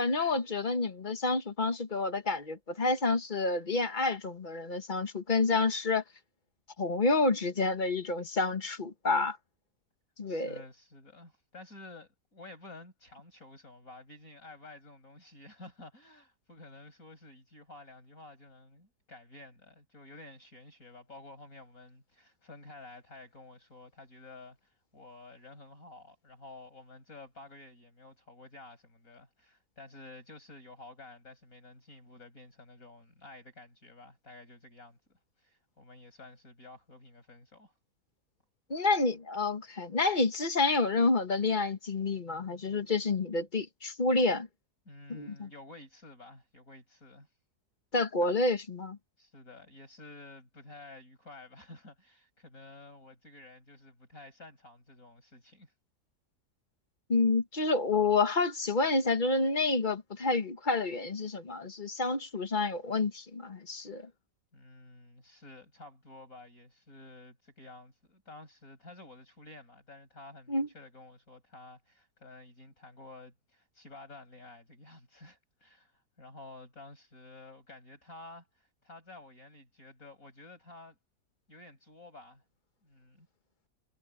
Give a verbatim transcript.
反正我觉得你们的相处方式给我的感觉不太像是恋爱中的人的相处，更像是朋友之间的一种相处吧。对，是是的，但是我也不能强求什么吧，毕竟爱不爱这种东西，哈哈，不可能说是一句话两句话就能改变的，就有点玄学吧。包括后面我们分开来，他也跟我说，他觉得我人很好，然后我们这八个月也没有吵过架什么的。但是就是有好感，但是没能进一步的变成那种爱的感觉吧，大概就这个样子。我们也算是比较和平的分手。那你 OK？那你之前有任何的恋爱经历吗？还是说这是你的第初恋？嗯，有过一次吧，有过一次。在国内是吗？是的，也是不太愉快吧。可能我这个人就是不太擅长这种事情。嗯，就是我我好奇问一下，就是那个不太愉快的原因是什么？是相处上有问题吗？还是？嗯，是差不多吧，也是这个样子。当时他是我的初恋嘛，但是他很明确的跟我说，他可能已经谈过七八段恋爱这个样子。然后当时我感觉他他在我眼里觉得，我觉得他有点作吧，嗯。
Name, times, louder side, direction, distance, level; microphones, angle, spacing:
voice 1, 0.0-6.0 6.8-9.4 10.2-10.6 38.7-44.5 45.1-45.5 47.9-49.0 57.1-64.1 70.5-70.7, left 3 dB, 30° left, 1.4 m, -29 dB
voice 2, 10.3-37.7 44.8-47.3 48.2-48.3 49.2-55.7 63.9-64.1 64.5-81.0 81.5-82.4 82.8-83.3, left 2 dB, 55° left, 7.0 m, -52 dB
omnidirectional pair, 1.7 m